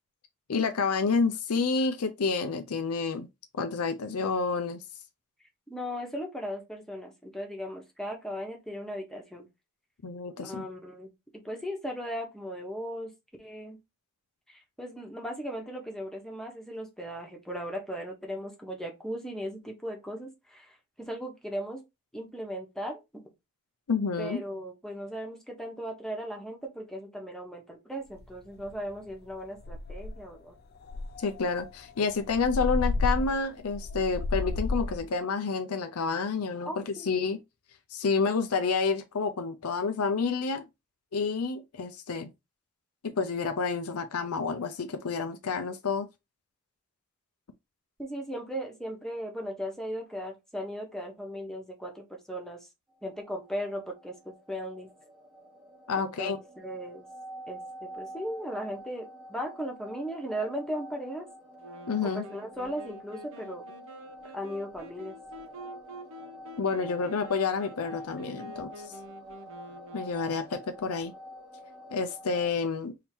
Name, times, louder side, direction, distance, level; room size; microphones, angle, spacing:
voice 1, 0.5-3.3 3.5-4.8 10.0-10.6 23.9-24.4 31.2-37.4 37.9-40.6 41.1-42.3 43.0-46.1 55.9-56.4 61.9-62.2 66.6-68.8 69.9-71.1 71.9-72.9, left 4 dB, 90° left, 0.6 m, -29 dB
voice 2, 5.7-9.5 10.4-13.1 13.4-13.8 14.5-21.8 22.1-23.2 24.2-30.6 36.6-37.1 48.0-52.6 53.0-54.9 56.0-57.0 57.5-61.3 62.0-63.6 64.3-65.1, equal, ahead, 1.1 m, -37 dB
Viento helado, 28.2-28.3 28.7-28.9 29.2-29.3 29.6-30.3 30.9-35.0, left 2 dB, 45° left, 0.4 m, -32 dB
sound 1, 53.0-72.5, equal, 20° right, 1.2 m, -47 dB
Wind instrument woodwind instrument, 61.6-70.6, right 1 dB, 65° right, 0.8 m, -48 dB
3.6 x 2.8 x 4.4 m
head